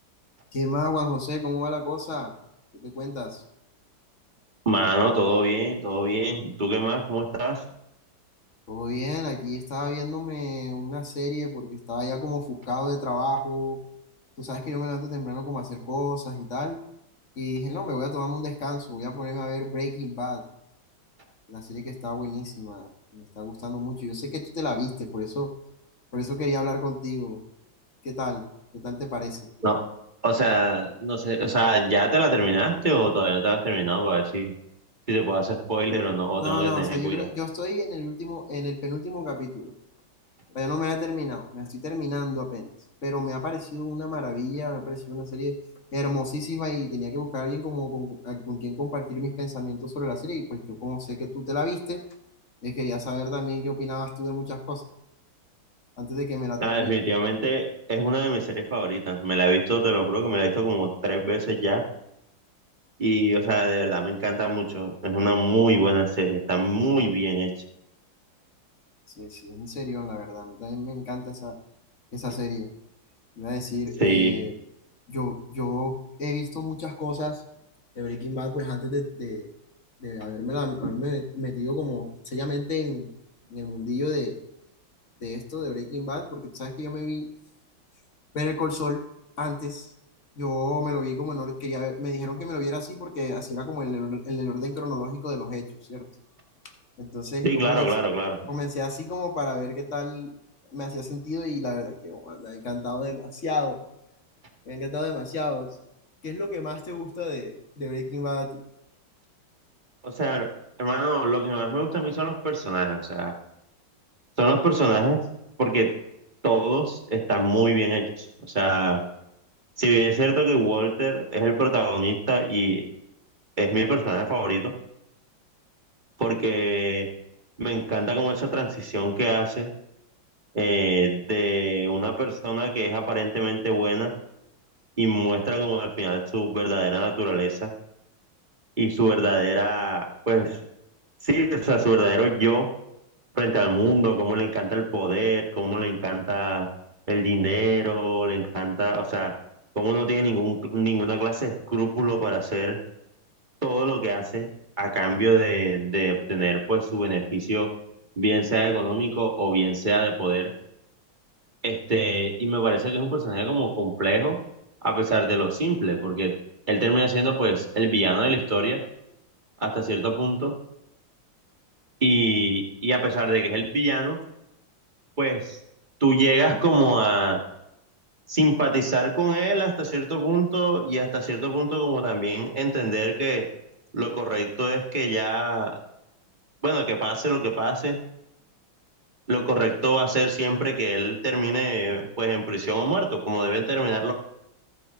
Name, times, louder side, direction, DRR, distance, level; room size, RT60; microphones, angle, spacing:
voice 1, 0.5-2.3 2.7-3.4 8.7-13.8 14.4-16.8 17.4-20.4 21.5-25.5 26.1-27.4 28.0-28.5 28.7-29.5 36.4-39.7 40.5-42.7 43.0-45.6 45.9-52.0 52.6-54.8 56.0-57.0 69.1-71.6 72.1-72.7 73.4-74.5 75.1-77.4 78.0-79.5 80.0-83.1 83.5-84.4 85.2-87.3 88.3-89.0 89.4-89.9 90.4-96.1 97.0-97.9 98.5-100.4 100.7-103.8 104.7-105.7 106.2-108.6, left 2 dB, 40° left, 4 dB, 1.7 m, -31 dB
voice 2, 4.7-7.6 29.6-29.8 30.2-34.5 35.1-37.3 56.6-57.6 57.9-61.8 63.0-67.5 74.0-74.4 97.4-98.4 110.0-110.5 110.8-113.3 114.4-115.2 115.6-115.9 116.4-118.3 118.5-119.0 119.8-122.8 123.6-124.7 126.2-127.1 127.6-129.7 130.5-134.1 135.0-137.7 138.8-140.6 141.2-142.7 143.3-146.7 147.1-149.3 149.8-152.8 153.6-154.5 154.8-157.7 158.2-160.5 161.6-164.4 164.8-166.3 166.7-168.8 169.6-170.5 172.0-174.2 175.2-175.6 176.0-177.4 178.3-183.4 183.9-185.7 186.6-188.0 189.3-194.1, right 2 dB, 25° right, 1 dB, 2.0 m, -24 dB
24.5 x 8.4 x 3.9 m, 0.82 s
omnidirectional pair, 2.2 m